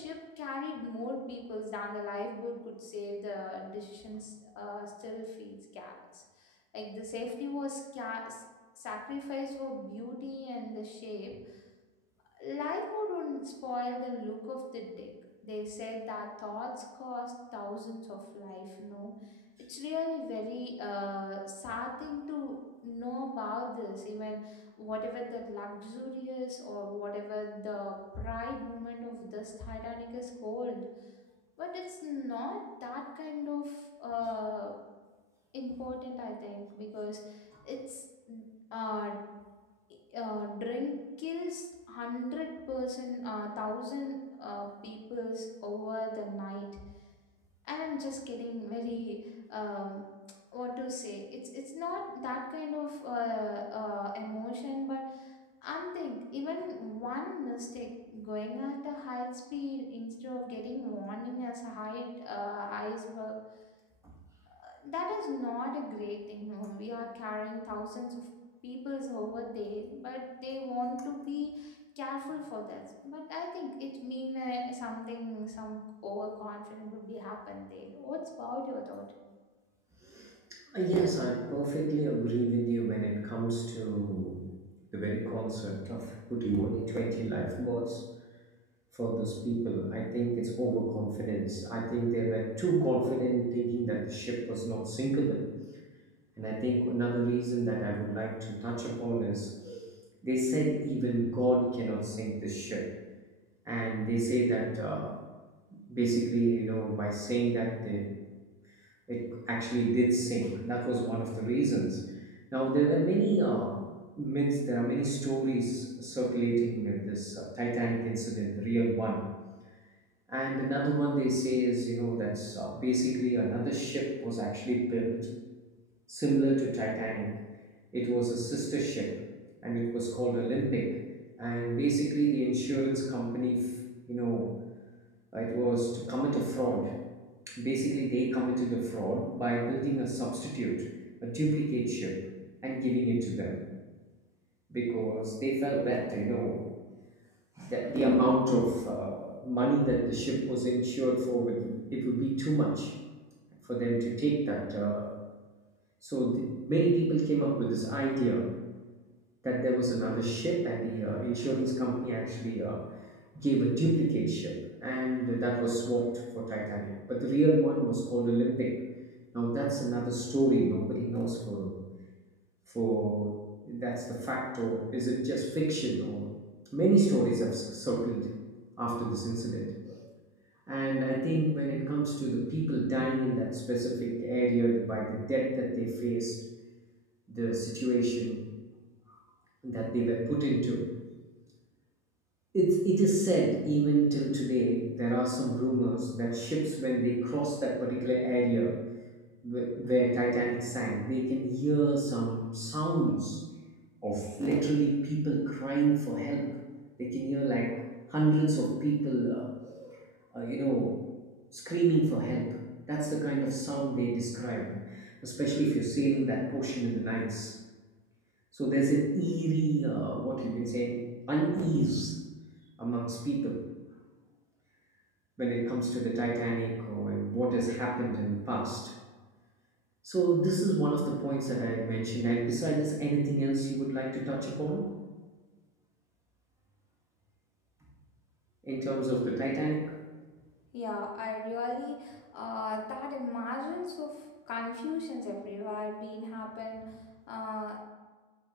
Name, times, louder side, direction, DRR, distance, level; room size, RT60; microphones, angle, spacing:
voice 1, 0.0-8.4 8.8-11.6 12.3-15.1 15.4-19.4 19.7-22.6 22.8-30.8 31.6-34.8 35.5-38.5 38.7-39.2 40.1-46.8 47.6-50.1 50.5-55.4 55.6-63.4 64.6-68.3 68.6-79.1 240.7-247.8, left 2 dB, 50° left, 1 dB, 0.9 m, -38 dB
voice 2, 80.0-84.5 84.9-88.0 88.9-95.4 96.4-99.8 100.2-102.8 103.7-105.2 105.7-108.1 109.1-112.0 112.5-113.8 114.2-119.2 120.3-125.2 126.1-127.3 127.9-129.2 129.6-131.0 131.4-133.7 134.1-134.5 135.3-136.9 137.5-140.9 141.2-142.2 142.6-143.6 144.7-146.7 147.6-152.9 153.7-155.1 156.0-158.5 159.4-163.1 163.3-168.8 169.3-171.7 172.7-173.4 173.6-176.3 176.7-178.3 178.8-180.0 180.7-186.4 187.3-188.4 189.6-190.9 192.5-198.8 199.4-203.4 204.0-206.5 207.0-207.8 208.1-210.0 210.3-211.0 211.5-212.6 212.9-217.6 218.5-222.2 222.8-223.6 225.4-228.9 230.0-234.9 238.6-239.9, right 2 dB, 10° right, -3 dB, 0.8 m, -30 dB
5.8 x 2.2 x 3.2 m, 1.3 s
hypercardioid pair, 105°, 29 cm